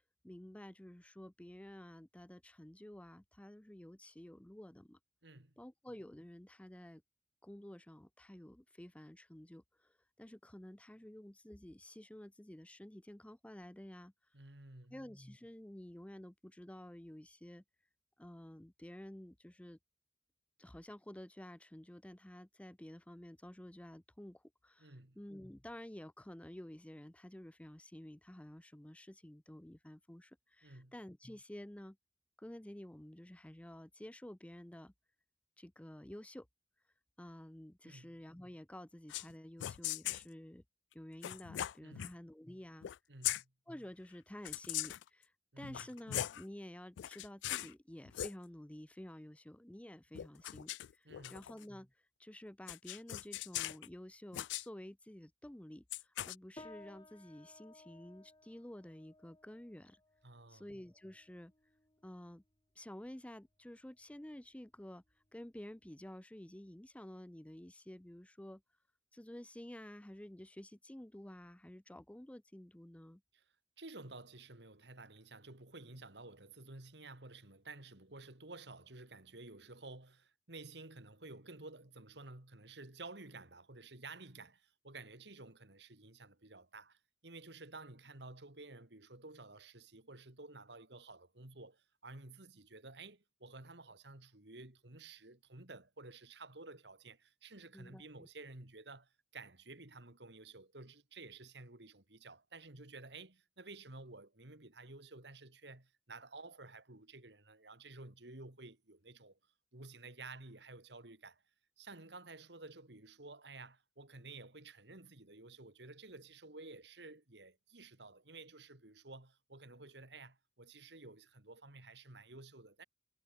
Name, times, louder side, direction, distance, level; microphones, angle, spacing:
voice 1, 0.2-5.0 5.6-7.0 7.4-14.1 14.9-17.6 18.2-19.8 20.6-32.0 32.4-34.9 35.6-36.5 37.2-40.6 40.9-42.9 43.7-60.0 60.5-61.5 62.0-62.4 62.8-65.0 65.3-68.6 69.1-73.2 97.7-98.3, left 1 dB, 5° left, 0.6 m, -51 dB
voice 2, 5.2-5.5 14.3-14.9 24.8-25.2 30.6-30.9 37.8-38.2 41.8-42.2 43.1-43.5 45.5-45.9 51.0-51.4 60.2-60.7 73.3-73.4 73.8-109.4 109.7-111.4 111.8-122.8, right 3 dB, 70° right, 2.8 m, -53 dB
sound 1, 39.1-39.3 39.6-40.3 41.2-42.1 42.8-43.0 43.2-43.4 44.4-45.1 45.6-46.4 47.0-47.7 48.1-48.3 50.1-51.6 52.7-53.9 54.3-54.7 55.9-56.4, left 13 dB, 85° left, 0.3 m, -40 dB
sound 2, 56.6-66.2, left 2 dB, 25° left, 4.1 m, -61 dB
head